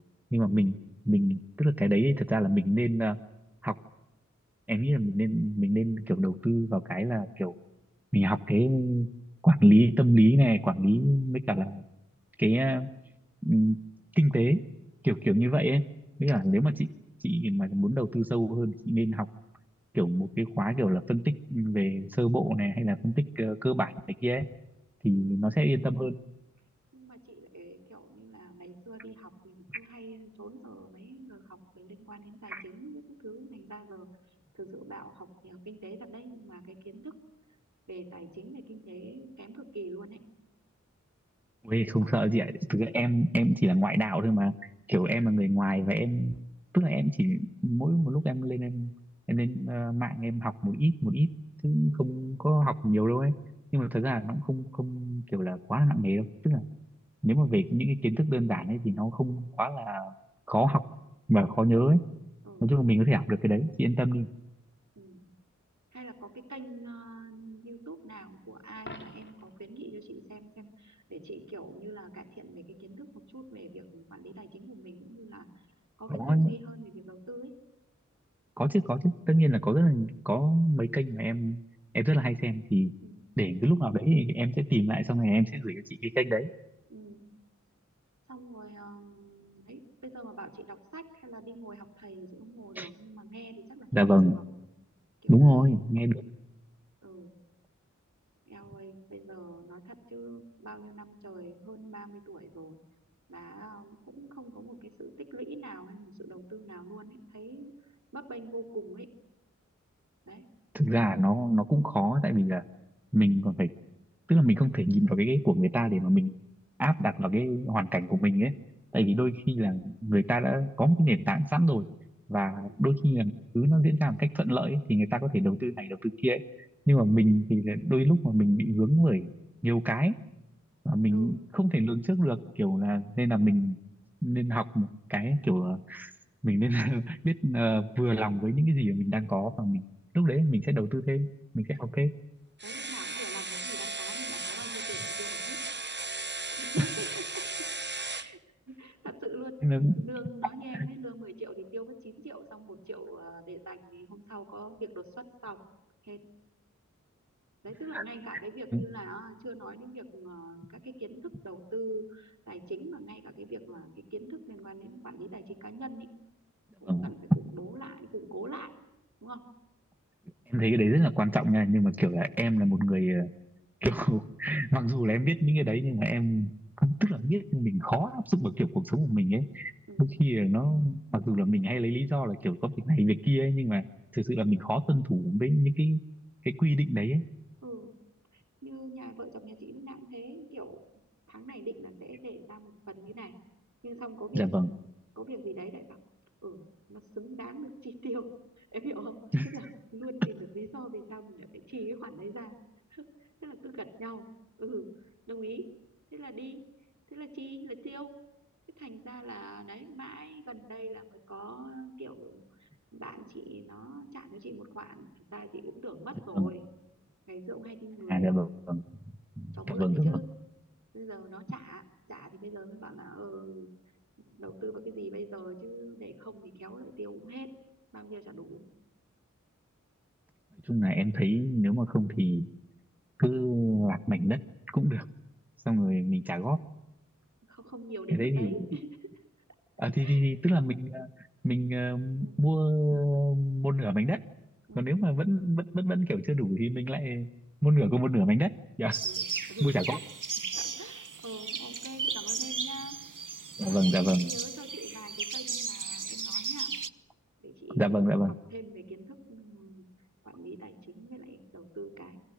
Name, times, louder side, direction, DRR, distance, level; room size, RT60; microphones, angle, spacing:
voice 1, 0.3-0.8 1.0-3.2 3.6-3.7 4.7-7.5 8.1-9.1 9.4-11.8 12.4-12.9 13.4-13.8 14.1-14.6 15.0-15.8 16.2-16.9 17.2-19.3 19.9-23.9 24.2-24.4 25.0-26.2 32.5-32.6 41.6-44.5 44.9-46.4 46.7-48.9 49.3-51.3 51.6-53.3 53.7-56.6 57.2-60.1 60.5-60.8 61.3-62.0 62.6-64.3 76.1-76.5 78.6-81.6 81.9-82.9 83.4-86.5 92.8-92.9 93.9-94.4 95.3-96.2 110.7-112.6 113.1-113.7 114.3-116.4 116.8-118.5 118.9-121.9 122.3-126.4 126.9-129.3 129.6-130.1 130.8-133.8 134.2-136.1 136.4-139.8 140.1-141.3 141.5-142.1 149.6-149.9 150.7-150.9 157.9-158.0 158.7-158.8 166.9-167.1 170.5-173.3 173.8-176.5 176.8-179.7 180.0-183.8 184.1-186.0 186.4-187.2 194.3-194.7 199.3-199.4 216.4-216.5 218.1-218.8 219.4-220.2 230.7-232.5 233.2-234.4 234.7-235.0 235.6-236.6 238.1-238.5 239.8-241.1 241.4-244.2 244.7-247.3 247.6-248.5 248.8-249.0 249.4-250.0 253.6-254.3 257.7-258.3, equal, 5° right, 9 dB, 1.4 m, -26 dB
voice 2, 26.9-34.1 34.5-37.2 37.9-40.2 42.0-42.3 51.8-52.1 62.4-62.7 65.0-65.3 65.9-75.5 76.0-77.6 83.0-83.2 86.9-87.3 88.3-94.4 95.2-95.7 97.0-97.3 98.5-102.8 103.3-107.7 108.1-109.1 110.3-110.5 122.6-122.8 126.9-127.1 131.1-131.4 142.6-145.6 146.5-147.7 148.1-148.4 148.7-149.7 150.0-155.6 156.0-156.3 157.6-166.1 166.8-168.9 169.2-169.5 179.9-180.1 187.6-187.9 188.3-190.8 191.3-193.4 193.8-194.5 195.2-196.0 196.4-196.6 196.9-202.6 202.9-203.1 203.4-204.3 204.6-205.0 205.3-205.7 206.1-206.7 207.1-208.2 208.8-216.6 217.3-218.3 219.5-220.3 220.9-223.7 224.2-227.5 227.9-228.7 237.5-239.2 240.0-240.2 242.2-242.4 244.7-245.0 249.0-249.8 250.5-253.0 253.7-256.7 257.4-259.9 260.2-262.2, right 2 dB, 65° right, 2 dB, 3.6 m, -43 dB
Coin (dropping), 68.8-69.6 75.7-75.9, left 1 dB, 35° left, 3.9 m, -46 dB
sound 1, 142.6-148.3, right 3 dB, 35° right, 1.1 m, -36 dB
sound 2, 248.9-256.9, right 5 dB, 80° right, 0.9 m, -35 dB
29.5 x 23.5 x 6.6 m, 0.89 s
wide cardioid pair, 45°, 31 cm